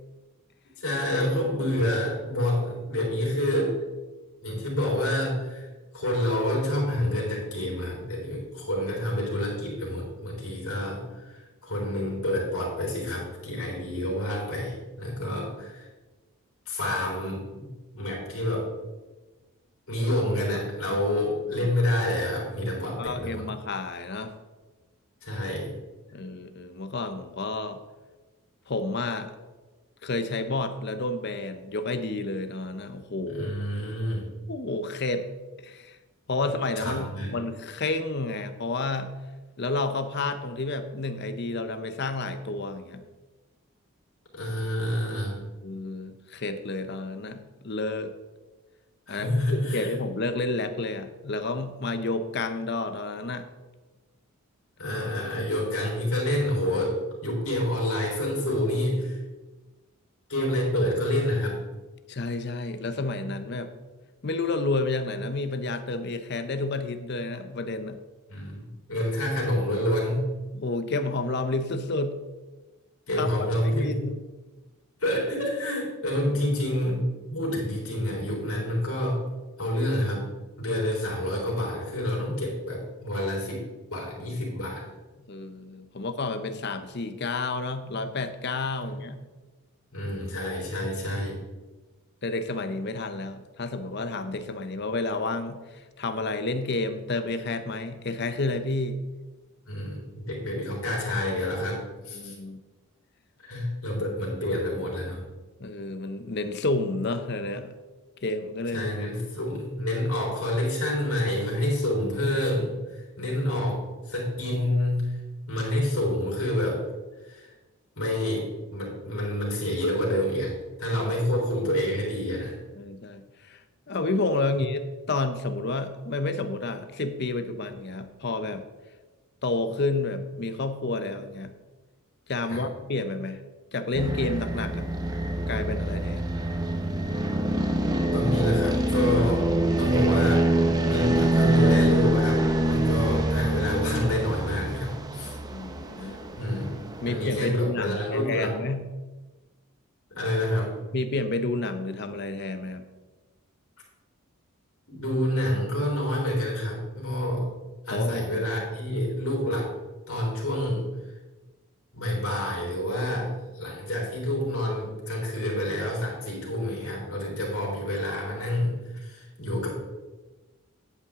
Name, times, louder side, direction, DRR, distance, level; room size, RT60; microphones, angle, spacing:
voice 1, 0.8-3.7 4.4-15.9 16.7-17.7 17.9-18.6 19.9-23.5 25.2-25.8 33.3-34.3 36.8-37.3 44.3-45.4 49.1-49.9 54.8-57.0 57.2-59.2 60.3-61.6 68.3-70.3 73.1-74.0 75.0-79.2 79.6-80.3 80.6-83.6 83.9-84.9 89.0-89.1 89.9-91.4 99.7-102.4 103.4-105.2 108.7-113.8 114.1-115.2 115.5-116.8 117.2-117.5 117.9-120.5 120.8-122.5 132.5-132.6 137.6-137.9 138.1-139.5 139.7-145.4 146.0-146.7 147.0-148.6 150.1-150.7 154.9-157.5 157.9-159.7 160.1-160.8 161.9-169.7, left 1 dB, 70° left, -2 dB, 3.7 m, -28 dB
voice 2, 23.0-24.4 26.1-27.8 28.7-29.3 30.0-33.5 34.5-35.3 35.6-36.0 36.3-39.1 39.6-43.0 45.6-48.1 49.1-53.5 62.1-63.7 64.2-68.0 70.5-72.2 73.2-73.3 73.6-74.2 85.3-89.2 92.2-99.0 102.1-102.6 105.6-107.7 108.2-108.9 122.7-123.6 123.9-128.6 129.4-131.5 132.3-133.4 133.7-134.9 135.5-136.3 145.5-146.4 147.0-148.8 150.9-152.9 157.9-158.4, left 2 dB, 50° left, 9 dB, 0.7 m, -30 dB
sound 1, 133.9-147.4, right 1 dB, 15° right, 0.6 m, -25 dB
11.0 x 8.6 x 3.7 m, 1.2 s
head